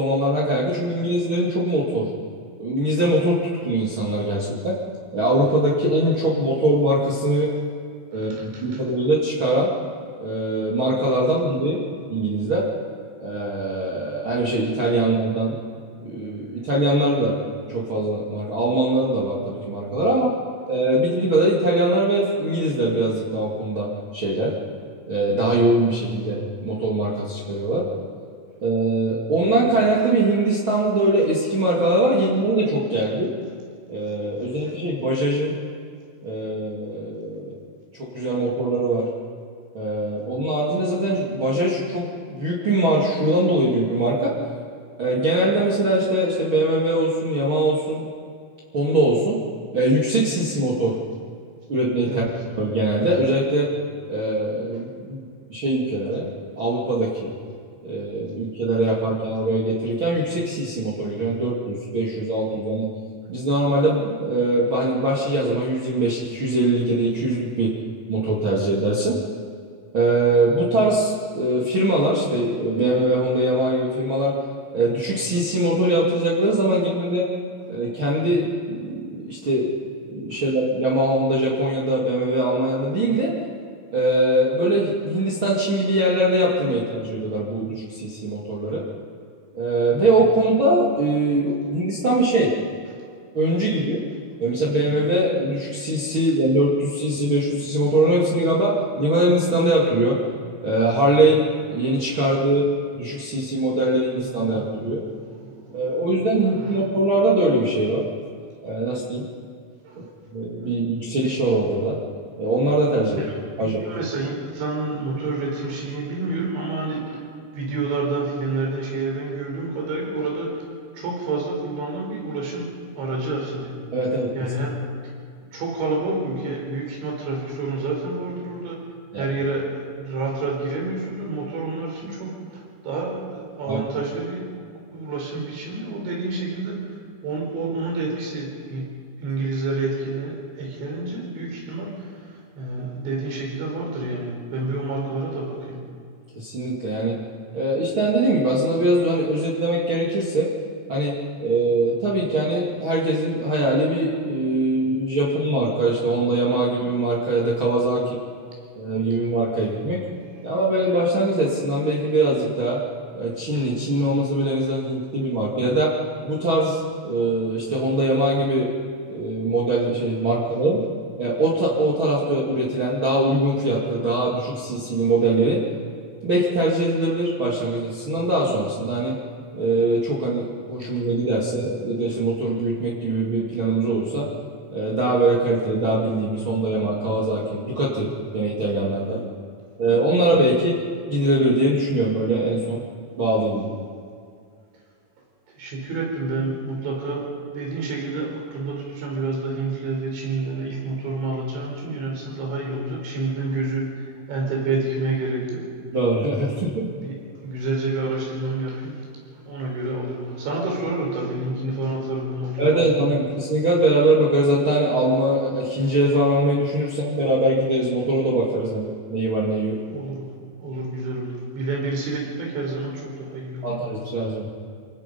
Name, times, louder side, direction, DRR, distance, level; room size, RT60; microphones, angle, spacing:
voice 1, 0.0-2.1 2.6-4.8 5.1-7.5 8.1-9.7 10.2-11.8 12.1-12.7 13.2-15.6 16.0-17.4 17.7-20.3 20.7-24.5 25.1-27.8 28.6-33.3 33.9-35.6 36.2-37.6 38.0-39.1 39.7-44.3 45.0-48.0 48.7-49.4 49.7-51.0 51.7-52.2 52.6-53.7 54.1-55.2 55.5-56.3 56.6-57.3 57.8-62.9 63.3-67.7 68.1-69.2 69.9-74.4 74.7-77.3 77.7-79.7 80.1-83.3 83.9-88.8 89.5-92.5 93.3-94.0 94.4-100.2 100.6-102.6 102.9-105.1 105.7-108.1 108.6-109.3 110.0-110.1 110.3-112.0 112.4-113.2 113.6-113.8 123.9-124.3 129.1-129.3 133.7-133.8 146.4-147.2 147.5-150.5 150.9-158.2 158.8-160.0 160.4-162.8 163.1-165.9 166.2-168.7 169.1-170.8 171.2-175.6 176.2-179.2 179.5-184.3 184.7-189.3 189.8-190.8 191.1-192.8 193.2-193.7 205.9-206.9 212.6-219.8 223.6-224.5, right 1 dB, 35° right, -6 dB, 2.4 m, -22 dB
voice 2, 8.1-8.8 52.0-52.4 80.3-80.4 103.7-104.0 104.7-106.0 106.5-106.8 109.8-110.1 113.1-117.2 117.5-120.6 120.9-123.8 124.3-124.8 125.5-128.8 129.1-134.5 134.9-145.9 195.5-205.7 207.0-209.1 209.3-213.2 219.8-223.8, right 3 dB, 85° right, 0 dB, 6.7 m, -29 dB
29.5 x 18.5 x 5.4 m, 2.2 s
omnidirectional pair, 5.2 m